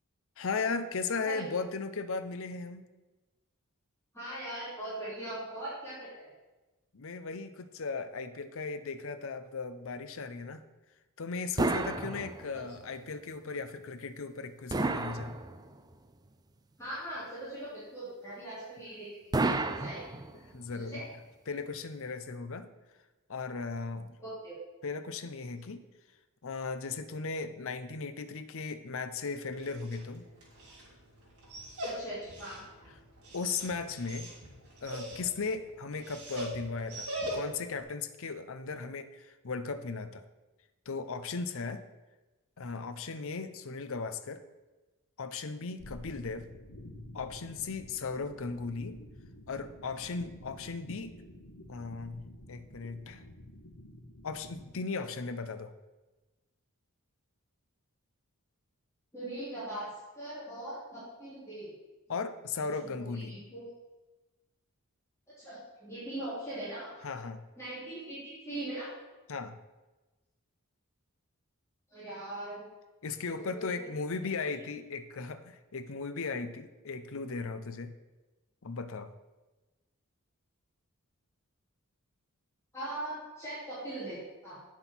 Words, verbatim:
हाँ यार, कैसा है? बहुत हेलो। दिनों के बाद मिले हैं हम। हाँ यार, बहुत बढ़िया। और क्या कर रहा है? मैं वही कुछ आईपीएल का ये देख रहा था। अब अ, बारिश आ रही है ना, तो मैं सोच रहा था क्यों ना एक अच्छा। आईपीएल के ऊपर या फिर क्रिकेट के ऊपर एक क्विज खेला जाए। हाँ हाँ, चलो चलो, बिल्कुल। मैं भी आजकल यही देख रही थी, मजा आएगी। पूछे। जरूर। पहले क्वेश्चन मेरे से होगा। और अ, ओके। पहला क्वेश्चन ये है कि अ, जैसे तूने नाइनटीन एटी थ्री के मैच से फेमिलियर हो गए तुम। अच्छा अच्छा, हाँ। उस मैच में अ, किसने हमें कप अ, दिलवाया था? कौन से कैप्टन के अंदर हमें वर्ल्ड कप मिला था? तो ऑप्शंस है। Option A Sunil Gavaskar, option B Kapil Dev, option C Saurav Ganguly, और ऑप्शन ऑप्शन डी। एक मिनट। ऑप्शन तीन ही ऑप्शन है, बता दो। सुनील गावस्कर और कपिल देव। और सौरव गंगुली। गंगोली तो। अच्छा, ये तीन ऑप्शन है ना? हाँ हाँ नाइनटीन एटी थ्री में ना? हाँ। यार। इसके ऊपर तो एक मूवी भी आई थी। एक एक मूवी भी आई थी। एक क्लू दे रहा हूँ तुझे, अब बताओ। हाँ, शायद कपिल देव, हाँ।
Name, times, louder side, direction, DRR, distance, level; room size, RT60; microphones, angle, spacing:
voice 1, 0.4-2.8 6.9-10.6 11.2-15.4 20.5-21.0 21.5-22.7 23.3-24.2 24.8-25.8 26.4-30.3 33.3-34.3 34.8-40.2 40.9-41.8 42.6-44.4 45.2-46.5 47.1-49.0 49.5-51.1 51.7-53.2 54.2-55.7 62.1-63.4 67.0-67.4 69.3-69.6 73.0-77.9 78.6-79.1, left 4 dB, 60° left, 10 dB, 0.7 m, -37 dB
voice 2, 4.1-6.3 16.8-20.0 20.7-21.0 24.2-24.6 31.8-32.6 59.1-61.7 62.6-63.7 65.4-66.9 67.6-68.9 71.9-72.6 73.4-73.9 82.7-84.6, right 1 dB, 10° left, -11 dB, 3.2 m, -41 dB
sound 1, 11.6-12.8 14.7-15.9 19.3-20.6, right 2 dB, 20° right, 0.5 m, -31 dB
Dog, 29.5-37.7, right 1 dB, 75° right, 3.0 m, -42 dB
sound 2, 45.8-54.7, left 1 dB, 90° left, 1.3 m, -50 dB
9.0 x 6.0 x 5.9 m, 1.1 s
head